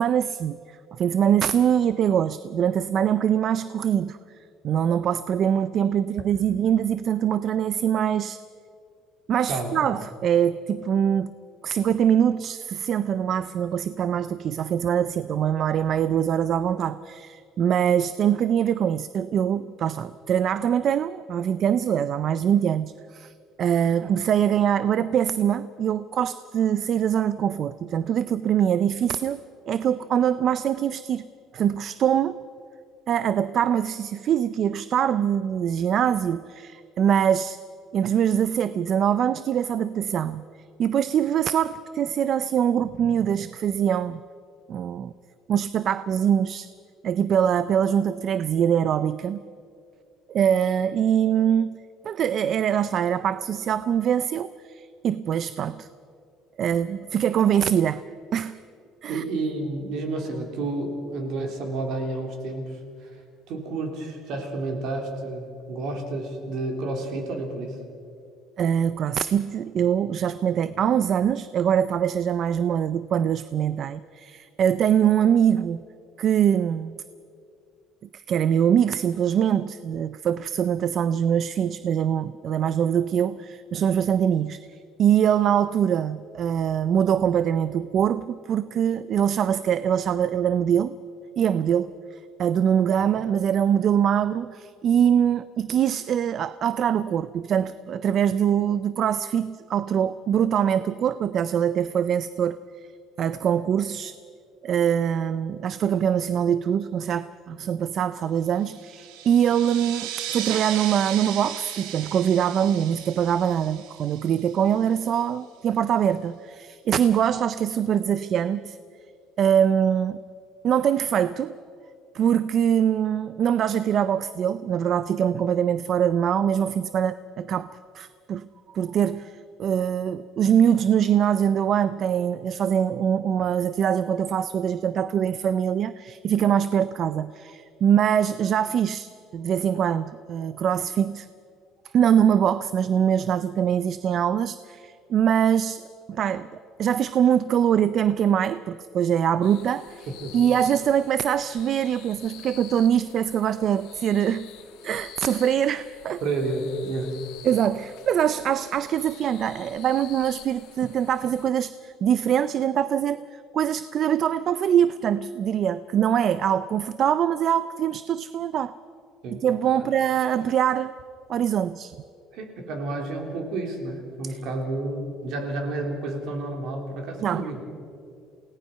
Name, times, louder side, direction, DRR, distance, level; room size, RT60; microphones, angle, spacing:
voice 1, 0.0-4.2 4.6-8.4 9.3-11.3 11.6-23.3 23.6-31.3 31.5-32.4 33.1-37.6 37.9-40.4 40.8-44.2 44.7-45.1 45.5-46.7 47.0-49.4 50.3-51.7 52.0-55.9 56.6-58.0 58.3-58.6 59.0-59.2 68.6-75.8 76.2-76.9 78.1-84.6 85.0-91.0 91.4-91.9 92.4-102.6 103.2-104.2 104.6-118.8 119.4-120.2 120.6-121.6 122.1-128.5 128.7-141.3 141.9-146.5 146.8-150.1 150.3-154.5 154.8-156.2 157.4-168.7 169.4-170.9 171.3-171.9 177.2-177.6, right 9 dB, 40° right, 15 dB, 0.4 m, -23 dB
voice 2, 59.1-63.2 63.5-67.8 150.2-150.3 156.2-157.1 169.2-169.4 169.7-169.9 172.3-177.6, right 2 dB, 55° right, 3 dB, 3.5 m, -30 dB
sound 1, 108.7-114.9, right 11 dB, 85° right, 1.3 m, -36 dB
Crickets and river in China (Songpan), 149.4-161.5, left 11 dB, 75° left, 2.0 m, -47 dB
28.5 x 18.0 x 5.6 m, 2.4 s
cardioid pair, 170°, 0 cm